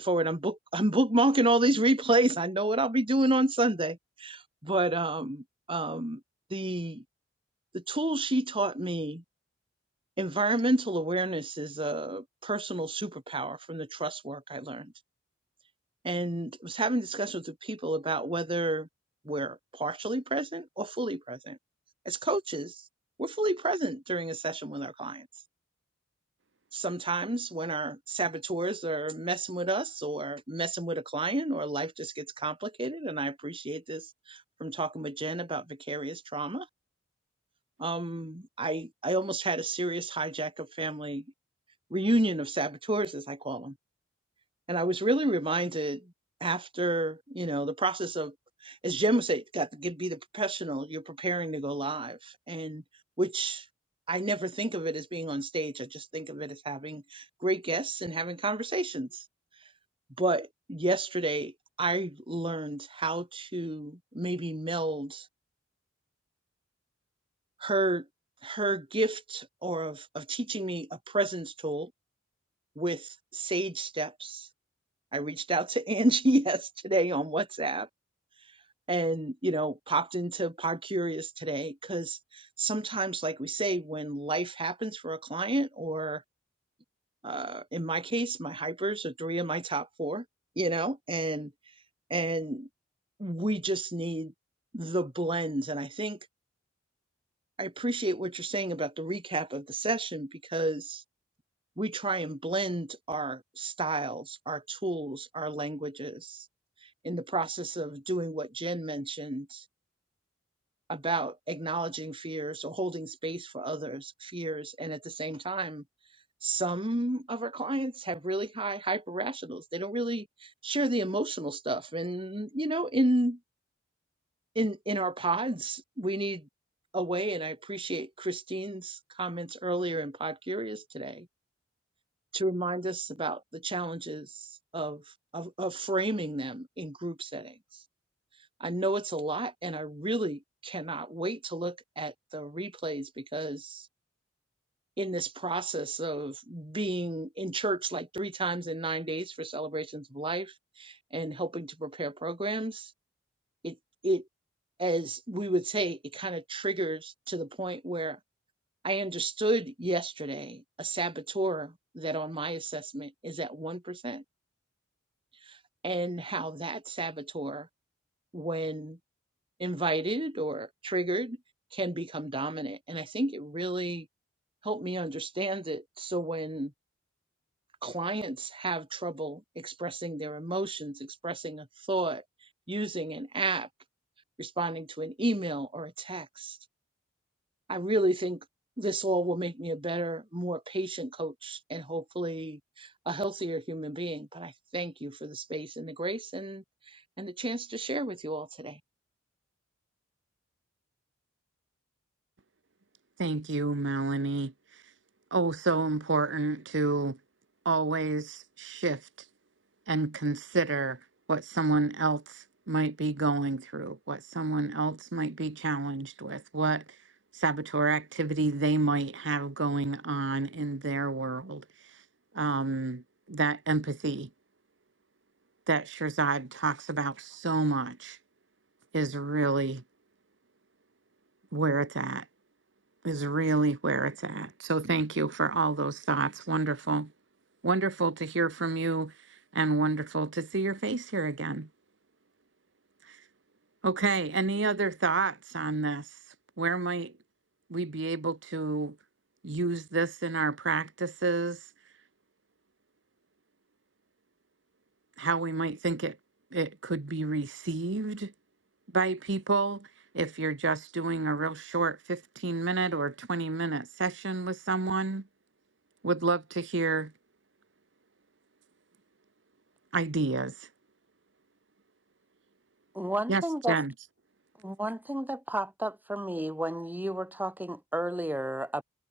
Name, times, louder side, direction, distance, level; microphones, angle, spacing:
voice 1, 0.0-6.2 6.5-7.0 7.7-9.2 10.2-14.9 16.0-18.9 19.2-21.6 22.0-22.9 23.2-25.3 26.7-36.7 37.8-41.2 41.9-43.7 44.7-46.1 46.4-48.3 48.6-52.8 53.2-53.7 54.1-59.2 59.6-59.7 60.2-61.5 61.8-65.3 67.6-68.1 68.4-71.9 72.7-74.5 75.1-77.9 78.5-78.6 78.9-86.2 87.2-90.2 90.6-91.5 92.1-92.7 93.2-94.3 94.7-96.2 97.6-101.0 101.8-106.5 106.8-109.6 110.9-115.8 116.4-123.4 124.5-126.5 126.9-131.3 132.3-137.8 138.6-143.9 145.0-152.9 153.6-153.8 154.0-154.3 154.8-158.2 158.8-164.2 165.4-167.7 168.3-169.0 169.6-171.4 171.7-174.1 174.6-176.7 177.8-182.2 182.7-183.7 184.4-186.6 187.7-188.4 188.8-198.8, right 2 dB, 25° right, 3.3 m, -31 dB
voice 2, 203.2-204.8 205.3-207.2 207.6-209.1 209.9-211.0 211.3-216.8 217.3-221.6 221.9-222.0 222.3-223.0 223.3-224.3 225.7-228.2 228.9-229.8 231.5-232.2 233.0-237.1 237.6-241.7 243.1-243.2 243.8-246.2 246.6-247.1 247.7-248.9 249.4-251.6 255.2-256.2 256.5-258.3 258.9-259.9 260.1-265.2 266.0-267.1 269.9-270.7 273.3-273.9, right 3 dB, 70° right, 1.1 m, -29 dB
voice 3, 272.9-273.8 274.6-278.8, right 1 dB, 10° right, 2.7 m, -32 dB
head